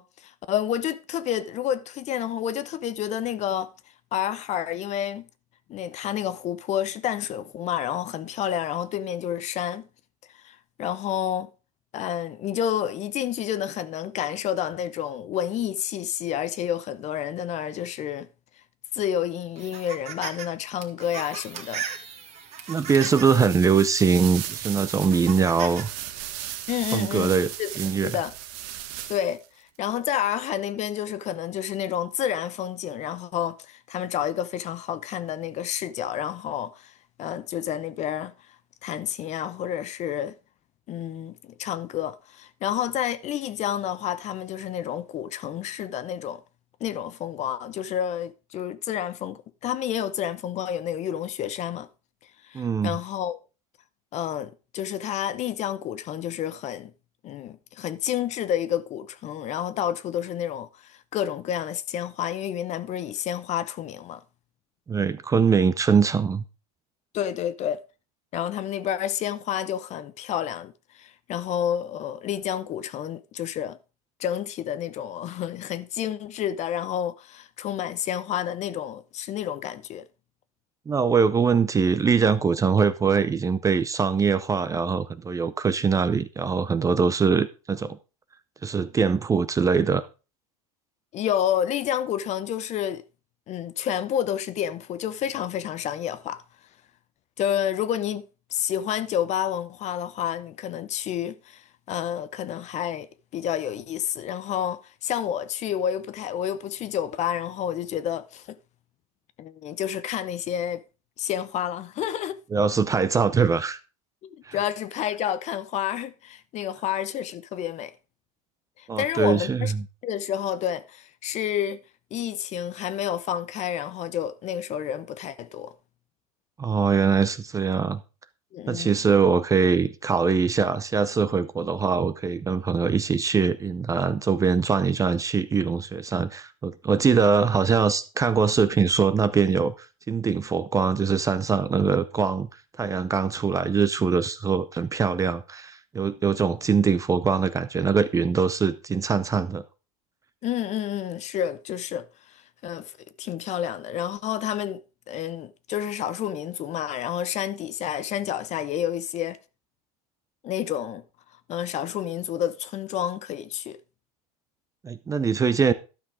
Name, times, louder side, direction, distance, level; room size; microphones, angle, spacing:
voice 1, 0.0-3.7 4.1-5.3 5.7-9.9 10.4-11.5 11.9-18.3 18.9-21.8 26.7-27.7 28.0-28.3 29.0-29.4 29.8-38.3 38.8-40.3 40.9-46.4 46.8-51.9 52.4-53.4 54.1-56.9 57.2-64.2 67.1-67.8 68.3-73.8 74.2-80.1 91.1-93.0 93.5-96.4 97.4-98.2 98.5-103.1 103.3-108.6 109.4-110.8 111.2-112.4 114.2-117.9 118.8-119.7 120.0-121.8 122.1-125.7 128.5-128.9 150.4-152.9 153.2-154.8 155.1-159.4 160.4-161.0 161.5-163.8, left 10 dB, 35° left, 0.8 m, -29 dB
sound 1, 19.6-20.5 20.8-23.4 24.0-24.1 24.9-25.8, right 7 dB, 35° right, 2.0 m, -36 dB
sound 2, 22.6-29.5, right 12 dB, 60° right, 1.3 m, -37 dB
voice 2, 22.7-25.9 26.9-27.5 27.8-28.1 52.5-53.0 64.9-66.4 80.9-88.0 88.6-90.0 112.5-113.8 114.5-114.6 118.9-119.8 126.6-128.0 128.7-139.7 140.1-142.5 142.8-149.6 164.8-165.7, right 5 dB, 15° right, 0.6 m, -22 dB
12.5 x 5.8 x 4.9 m
supercardioid pair, 120°, 19 cm